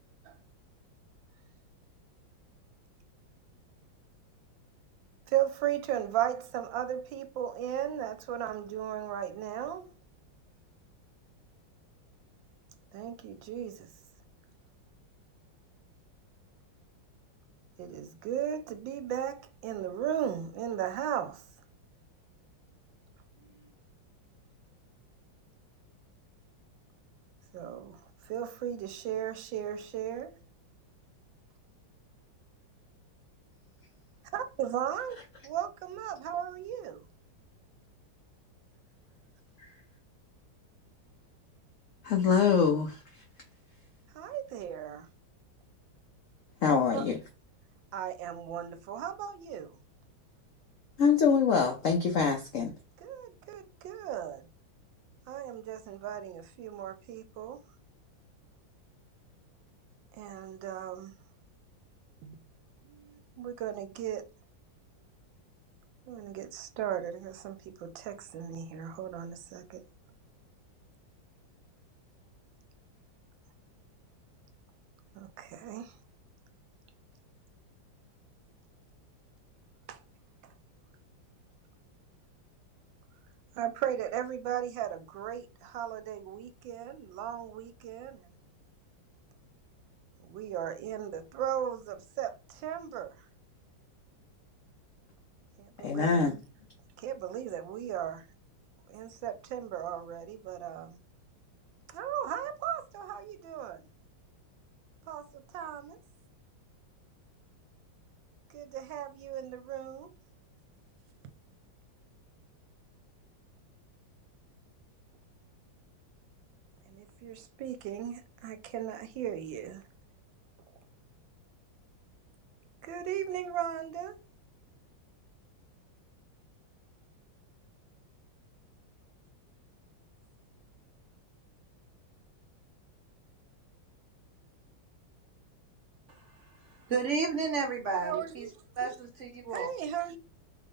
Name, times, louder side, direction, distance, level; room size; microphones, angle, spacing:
voice 1, 5.3-9.9 12.9-13.9 17.8-21.5 23.4-23.7 27.5-30.4 34.3-37.1 44.1-45.1 46.9-47.0 47.9-49.8 53.0-54.5 55.3-57.6 60.1-61.1 62.2-62.4 62.8-64.2 66.1-69.8 75.1-76.0 79.9-80.0 80.4-80.5 83.5-88.3 90.2-93.3 95.6-96.3 97.0-98.3 98.9-101.0 101.9-103.8 105.1-106.0 108.5-110.1 116.9-119.8 122.8-124.2 138.0-138.5 139.5-140.2, right 10 dB, 75° right, 1.3 m, -36 dB
voice 2, 42.0-43.0 46.6-47.2 51.0-52.7 95.8-96.4, left 6 dB, 80° left, 0.7 m, -25 dB
voice 3, 136.9-138.5 138.8-139.7, right 5 dB, 60° right, 0.8 m, -32 dB
3.8 x 3.3 x 3.6 m
omnidirectional pair, 2.1 m